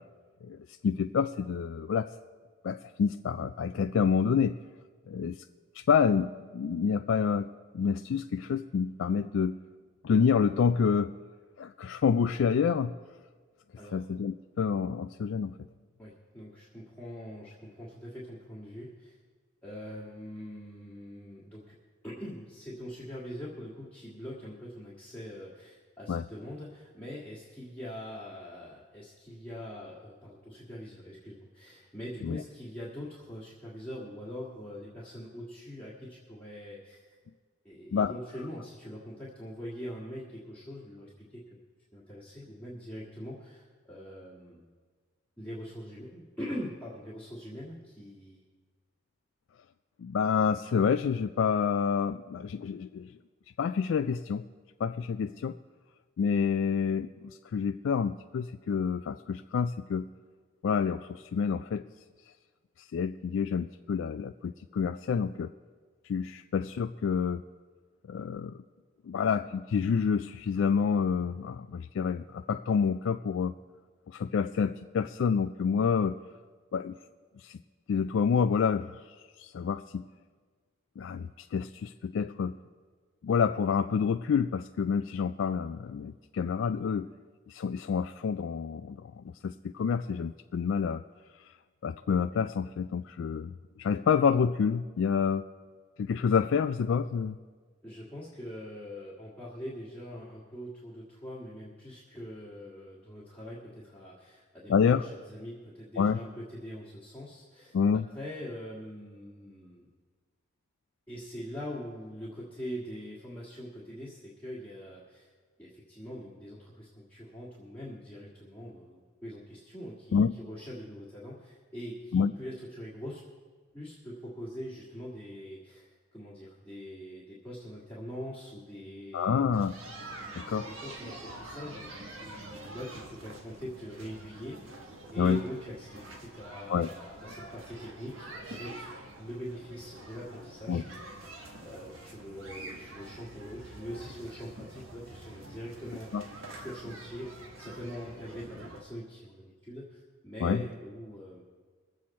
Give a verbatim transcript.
Heu, ce qui me fait peur, c'est de voilà, c bah, que ça finisse par, par éclater à un moment donné. Heu, ce je sais pas, heu, il n'y a pas un une astuce, quelque chose qui me permette de tenir le temps que que je sois embauché ailleurs? Parce que ça ça devient un petit peu an anxiogène, en fait. Oui, donc je comprends je comprends tout à fait ton point de vue. Hem, donc c'est ton superviseur, pour le coup, qui bloque un peu ton accès, heu, à Ouais. cette demande. Mais est-ce qu'il y a est-ce qu'il y a, heu pardon, ton superviseur, excuse-moi. Mais du coup, Ouais. est-ce qu'il y a d'autres superviseurs ou alors, heu, des personnes au-dessus à qui tu pourrais é Bah éventuellement, hein, si tu leur contactes, envoyer un mail, quelque chose, leur expliquer que tu es intéressé ou même directement, hem, les ressources humaines pardon, les ressources humaines qui Ben, c'est vrai, j'ai j'ai pas bah, j'ai j'ai j'ai j'ai j'ai pas réfléchi à la question j'ai pas réfléchi à la question. Mais ce que j'ai peur un petit peu, c'est que enfin, ce que je crains, c'est que, voilà, les ressources humaines, en fait, c c c'est elles qui dirigent un petit peu la la politique commerciale. Donc, heu, je je suis pas sûr que, heu, voilà, qu'ils qu'ils jugent suffisamment, heu, ah, moi, je dirais, impactant mon cas pour, heu, pour s'intéresser à la petite personne. Donc moi, heu, bah, c c'était de toi à moi, voilà, savoir si bah, une petite astuce peut-être, heu, voilà, pour avoir un peu de recul. Parce que même si j'en parle à à mes petits camarades, eux, ils sont ils sont à fond dans dans dans cet aspect commerce et j'ai un petit peu de mal à à trouver ma place, en fait. Donc je j'arrive pas à avoir de recul. Il y a c'est quelque chose à faire, je sais pas, c'est Je pense qu'en parler déjà un un peu autour de toi, mais même plus que dans le travail, peut-être à à des Ailleurs? proches, à des amis, peut-être Ouais. déjà un peu t'aider en ce sens. Mmh. Après, hem et c'est là où le côté des formations peut t'aider, c'est qu'il y a il y a effectivement donc des entreprises concurrentes ou même directement, heu, l'entreprise en question, hein, qui qui Mmh. recherche de nouveaux talents et qui, plus la Ouais. structure est grosse, plus peut proposer justement des comment dire? Des des postes en alternance ou des Ah! D'accord. des postes en apprentissage où là, tu pourrais tenter de te réaiguiller et Oui. donc accéder tout de suite Ouais. à à cette partie technique avec le bénéfice de l'apprentissage, Ouais. heu, sur le sur le champ théorique, mais aussi sur le champ pratique. Là, tu serais directement sur le chantier, certainement encadré par des personnes qui ont l'habitude, Ouais. mais où, heu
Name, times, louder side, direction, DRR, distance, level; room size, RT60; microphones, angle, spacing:
voice 1, 0.4-2.1 2.6-4.6 5.1-5.4 5.8-7.5 7.7-9.6 10.0-11.1 11.6-12.9 13.9-15.6 26.1-26.2 32.2-32.4 37.9-38.1 50.0-53.1 53.6-54.4 54.8-55.5 56.2-57.1 57.5-60.1 60.6-61.8 62.8-65.5 66.1-67.4 68.1-68.6 69.1-73.5 74.1-76.2 76.7-76.9 77.4-77.6 77.9-79.0 79.4-80.0 81.0-82.6 83.2-87.1 87.5-91.0 91.8-93.5 93.8-95.5 96.0-97.4 104.7-105.0 106.0-106.2 107.7-108.1 120.1-120.3 122.1-122.3 129.1-129.7 130.4-130.7 135.2-135.4 136.7-136.9 140.7-140.8 146.1-146.2 150.4-150.6, left 6 dB, 70° left, 8 dB, 0.3 m, -28 dB
voice 2, 16.0-19.2 19.6-21.8 22.0-37.2 37.6-41.5 41.9-44.7 45.4-48.4 97.8-109.9 111.1-115.3 115.6-123.2 123.7-129.4 130.2-131.9 132.2-134.8 135.1-138.9 139.2-140.9 141.6-151.4, equal, 10° left, -9 dB, 1.7 m, -43 dB
sound 1, 129.5-148.8, right 1 dB, 75° right, 1.6 m, -46 dB
21.5 x 7.6 x 4.3 m, 1.5 s
head